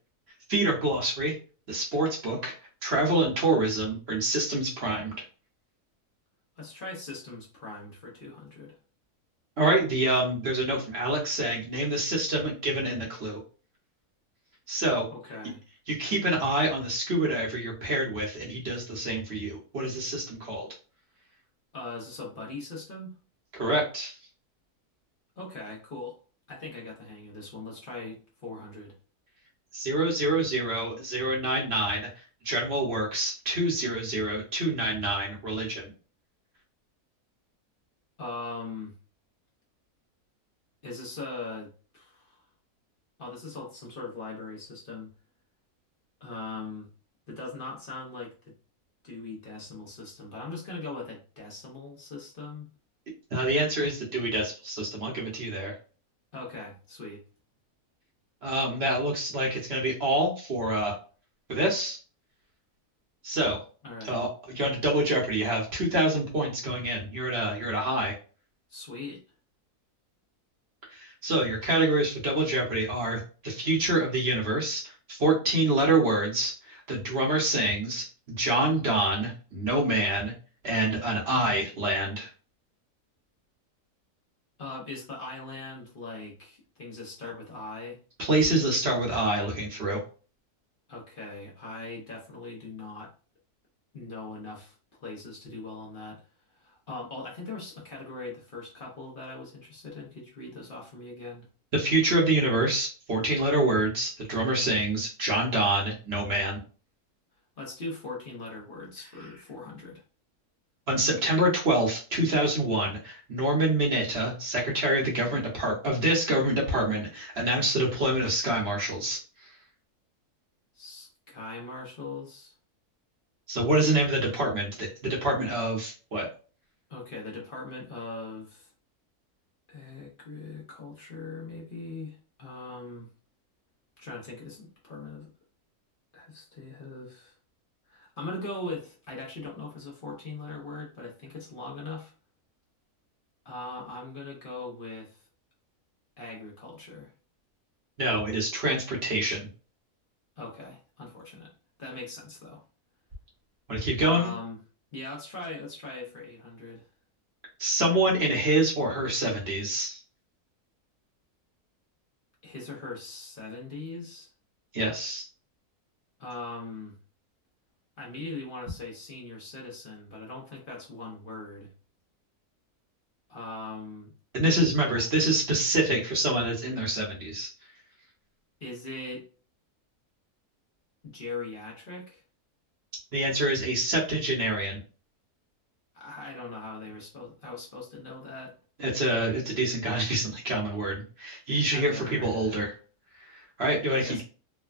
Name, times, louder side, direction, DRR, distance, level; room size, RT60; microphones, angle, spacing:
voice 1, 0.5-1.3 1.7-2.5 2.8-5.1 9.6-13.4 14.7-15.1 15.9-20.7 23.6-24.1 29.7-32.1 32.4-35.9 53.3-55.7 58.4-60.9 61.5-62.0 63.2-63.6 64.0-68.2 70.9-80.3 80.6-82.3 88.2-90.0 101.7-106.6 110.9-119.2 123.5-126.3 148.0-149.5 153.7-154.3 157.6-160.0 164.7-165.2 174.3-177.5 183.1-184.8 188.8-192.7 193.6-194.2, right 1 dB, 50° right, -1 dB, 0.9 m, -26 dB
voice 2, 6.6-8.8 15.1-15.6 21.7-23.2 25.4-26.2 26.5-28.9 38.2-38.9 40.8-42.4 43.2-45.1 46.2-46.9 47.3-48.5 49.0-52.7 56.3-57.2 63.8-64.2 68.7-69.2 84.6-88.0 90.9-93.1 93.9-94.7 95.0-96.2 96.5-101.5 107.6-110.0 120.7-122.5 126.9-128.7 129.7-133.1 134.0-135.3 136.1-137.3 137.9-142.1 143.4-145.2 146.2-147.1 150.4-151.5 151.8-152.6 154.0-154.6 154.9-156.9 162.4-164.3 166.2-166.9 168.0-171.7 173.3-174.1 174.9-175.0 178.6-179.2 181.0-182.2 185.9-188.5 191.7-192.6 193.9-194.2, left 3 dB, 45° left, -3 dB, 0.8 m, -40 dB
3.2 x 2.1 x 2.4 m, 0.36 s
omnidirectional pair, 1.6 m